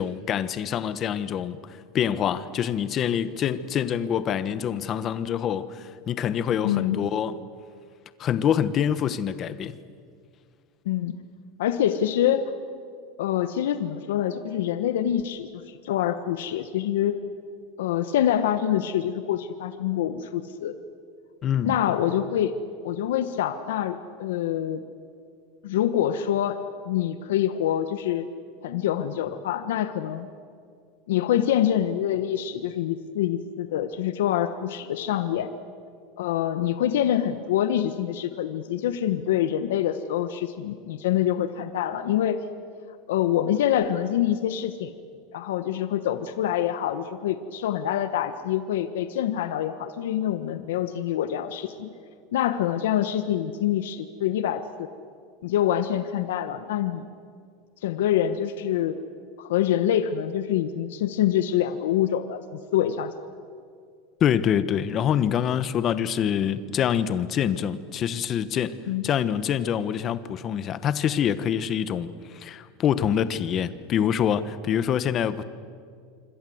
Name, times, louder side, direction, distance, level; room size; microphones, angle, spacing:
voice 1, 0.0-7.4 8.2-9.7 21.4-21.7 64.2-68.8 69.0-75.4, left 9 dB, 30° left, 1.1 m, -25 dB
voice 2, 6.6-7.0 10.8-11.1 11.6-12.5 13.2-15.5 15.8-17.2 17.8-20.8 21.6-22.5 22.8-24.8 25.6-26.6 26.8-28.3 28.6-30.3 31.1-35.5 36.2-42.4 43.1-44.9 45.3-51.9 52.3-54.9 55.4-57.1 57.8-59.0 59.4-63.1 68.9-69.0, left 11 dB, 90° left, 1.3 m, -25 dB
26.5 x 26.0 x 7.9 m
supercardioid pair, 160°, 0 cm